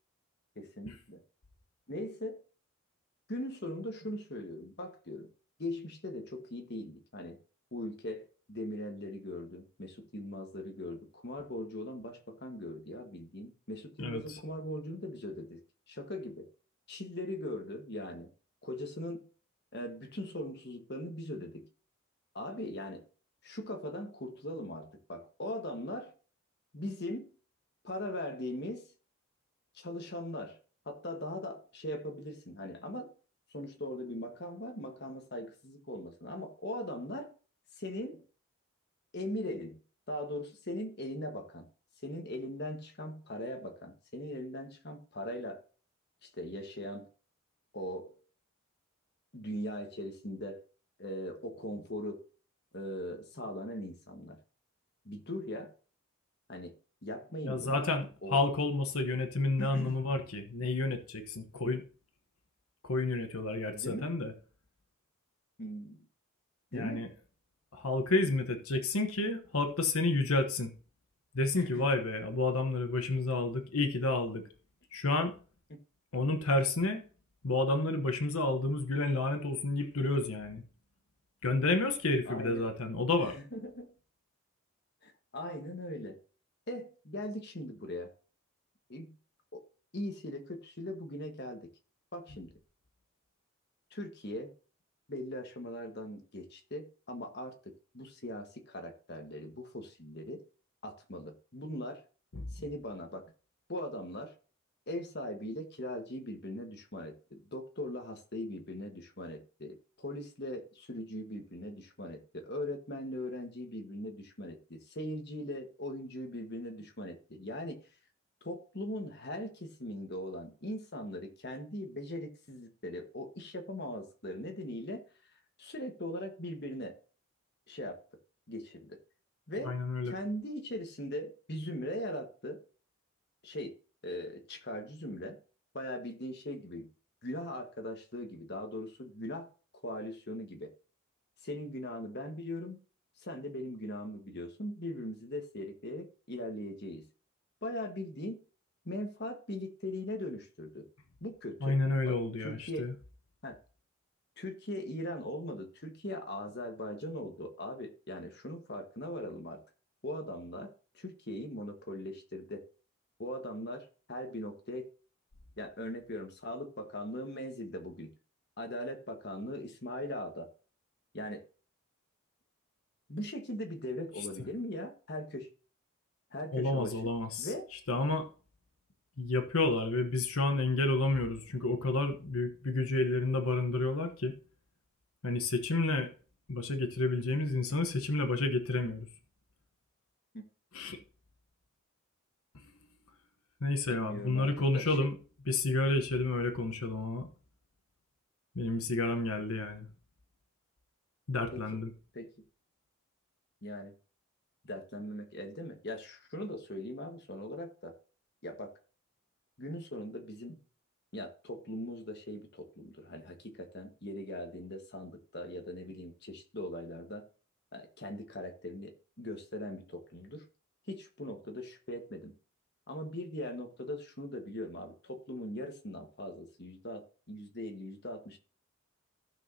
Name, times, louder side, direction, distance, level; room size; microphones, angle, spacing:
voice 1, 0.5-1.2 1.9-2.4 3.3-5.3 5.6-7.4 7.7-16.5 16.9-18.3 18.6-19.3 19.7-21.7 22.3-23.1 23.4-26.1 26.7-27.3 27.8-28.9 29.7-30.6 30.8-33.1 33.5-37.3 37.8-38.2 39.1-39.8 40.1-41.7 42.0-45.6 46.2-47.1 47.7-48.2 49.3-50.6 51.0-52.3 52.7-54.4 55.0-55.7 56.5-56.7 57.0-57.9 58.2-58.4 59.6-60.0 63.7-64.1 65.6-66.0 66.7-67.1 71.6-71.9 82.3-82.7 83.2-83.9 85.0-86.2 86.7-88.1 88.9-89.1 89.9-91.7 92.1-92.5 93.9-94.5 95.1-100.4 100.8-102.0 102.5-103.2 103.7-104.3 104.9-117.8 118.4-125.0 125.6-126.9 127.7-128.0 128.5-129.0 129.5-129.8 130.0-132.6 133.4-133.7 134.0-135.4 135.7-136.9 137.2-139.5 139.8-140.7 141.4-142.8 143.2-147.0 147.6-148.4 148.8-150.9 151.2-151.8 152.0-152.2 152.4-152.9 153.4-153.6 154.4-159.6 160.0-162.6 163.2-164.9 165.6-168.1 168.6-170.5 171.1-171.4 173.1-175.5 176.3-177.0 177.4-177.6 190.3-190.4 193.9-195.1 201.5-201.6 202.1-202.3 203.6-203.9 204.6-207.9 208.4-208.7 209.6-210.6 211.1-217.2 217.7-220.4 220.9-222.3 222.9-228.4, left 1 dB, 50° left, 1.4 m, -40 dB
voice 2, 14.0-14.4 57.4-61.8 62.8-64.3 66.7-67.1 67.7-70.7 71.3-74.5 74.9-75.3 76.1-77.0 77.4-80.6 81.4-83.4 102.3-102.5 129.6-130.1 151.6-152.9 176.5-177.5 177.9-178.3 179.2-184.4 185.2-186.1 186.5-189.1 190.7-191.0 193.6-195.1 195.5-197.3 198.5-199.9 201.3-201.9, left 2 dB, 75° left, 1.1 m, -30 dB
15.5 x 6.1 x 2.8 m
head